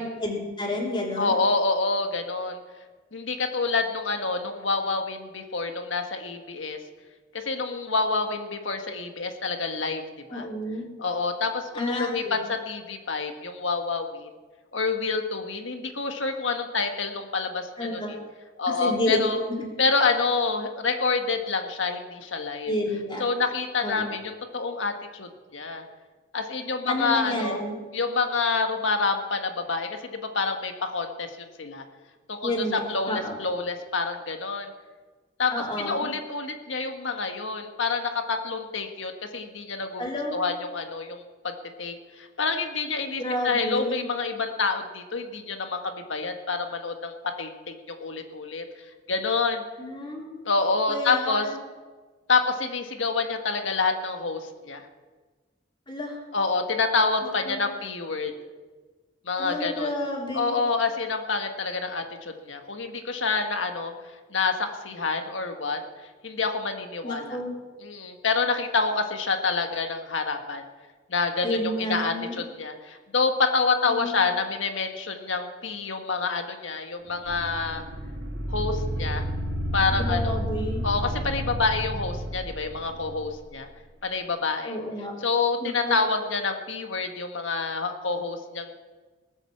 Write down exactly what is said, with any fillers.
na rin gano'n? Oo, oo, gano'n. Hindi katulad nung ano, nung Wowowin before nung nasa A B S. Kasi nung Wowowin before sa A B S talagang live, 'di ba? Mm. Oo, tapos kung nung Ah, lumipat sa T V five yung Wowowin or Will to Win, hindi ko sure kung anong title nung palabas niya ano nun, 'to? eh. Kasi Oo, hindi rin pero pero ano, recorded lang siya, hindi siya live. nirika, So, nakita oo. namin yung totoong attitude niya. As in yung Anong mga ano, nangyari? yung mga rumarampa na babae kasi 'di ba parang may pa-contest yun sila, tungkol Yun dun sa nga, flawless, oo. flawless parang gano'n. Tapos Oo. pinaulit-ulit niya yung mga yun, parang nakatatlong take yun kasi hindi niya Hala. nagugustuhan yung ano, yung pagte-take. Parang hindi niya inisip na, "Hello, may Grabe. mga ibang tao dito, hindi niyo naman kami bayad para manood ng pa-take-take niyong ulit-ulit." Gano'n. Hmm, Oo, kaya tapos tapos sinisigawan niya talaga lahat ng host niya. Hala, Oo, tinatawag pa niya naku. ng P-word, mga Hala, gano'n. grabe. Oo, as in ang pangit talaga ng attitude niya. Kung hindi ko siya na-ano, nasaksihan or what, hindi ako maniniwala. Naku. Mm, pero nakita ko kasi siya talaga ng harapan na gano'n Yun yung nga, eh. ina-attitude niya. Though patawa-tawa siya na Hmm. mine-mention niyang P yung mga ano niya, yung mga host niya, parang ano Grabe. oo, kasi panay babae yung host niya, 'di ba, yung mga co-host niya, panay babae. Oo nga, So, naku. tinatawag niya ng P-word yung mga co-host niyang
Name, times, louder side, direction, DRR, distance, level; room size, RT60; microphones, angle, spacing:
voice 1, 0.0-1.3 10.3-10.9 11.8-12.5 17.8-18.1 18.8-19.2 19.6-19.7 22.7-23.2 23.8-24.0 26.9-27.7 32.4-33.4 35.5-36.1 40.0-40.4 43.2-44.0 49.8-50.3 50.9-51.6 55.9-56.2 57.2-57.6 59.4-60.6 67.0-67.5 71.4-72.4 73.9-74.3 79.9-80.8 84.6-85.2 85.6-85.9, left 1 dB, 25° left, -2 dB, 3.4 m, -30 dB
voice 2, 1.2-2.6 3.1-6.8 7.3-10.0 10.3-10.5 11.0-14.3 14.7-18.2 18.6-19.4 19.8-22.7 23.2-25.8 26.3-27.6 27.9-31.8 32.3-34.7 35.4-40.0 40.3-48.6 49.1-49.6 50.4-51.5 52.3-54.8 56.3-58.3 59.2-59.9 60.3-63.9 64.3-65.8 66.2-67.4 67.8-70.6 71.1-77.8 78.5-79.3 79.7-80.4 80.8-83.7 84.0-84.8 85.2-88.7, left 4 dB, 75° left, 5 dB, 1.6 m, -27 dB
sound 1, 77.3-83.4, equal, 70° right, 4.0 m, -31 dB
19.5 x 8.1 x 7.2 m, 1.4 s
head